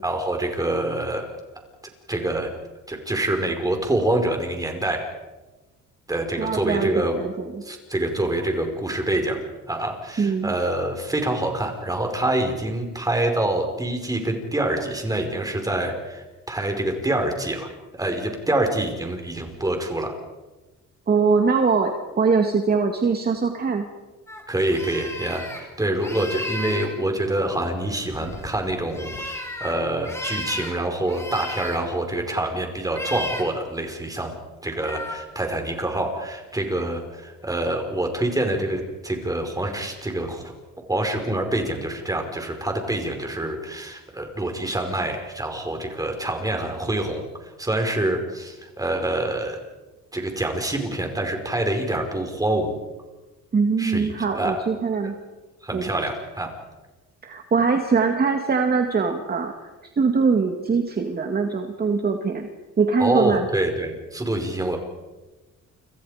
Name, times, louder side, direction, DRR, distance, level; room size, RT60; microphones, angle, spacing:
voice 1, 0.0-1.3 2.1-2.5 2.9-5.1 6.1-7.1 7.6-9.4 9.7-17.7 17.9-20.1 24.5-34.3 34.6-40.5 40.9-47.2 47.6-49.6 50.1-52.8 53.8-54.6 55.6-56.5 63.0-64.8, right 1 dB, 10° right, 4 dB, 5.2 m, -26 dB
voice 2, 6.4-7.6 10.2-10.5 21.1-23.8 53.5-55.2 55.7-55.9 57.2-59.7 60.0-62.5 62.8-63.5, right 5 dB, 30° right, 4 dB, 2.3 m, -22 dB
kitten meows various many, 24.3-24.4 24.7-25.6 26.0-26.9 27.5-29.7 30.0-30.7 31.1-31.8 32.9-33.4 34.8-35.1, left 1 dB, 10° left, 6.2 m, -33 dB
29.5 x 27.5 x 5.2 m, 1.1 s
cardioid pair, 125°, 31 cm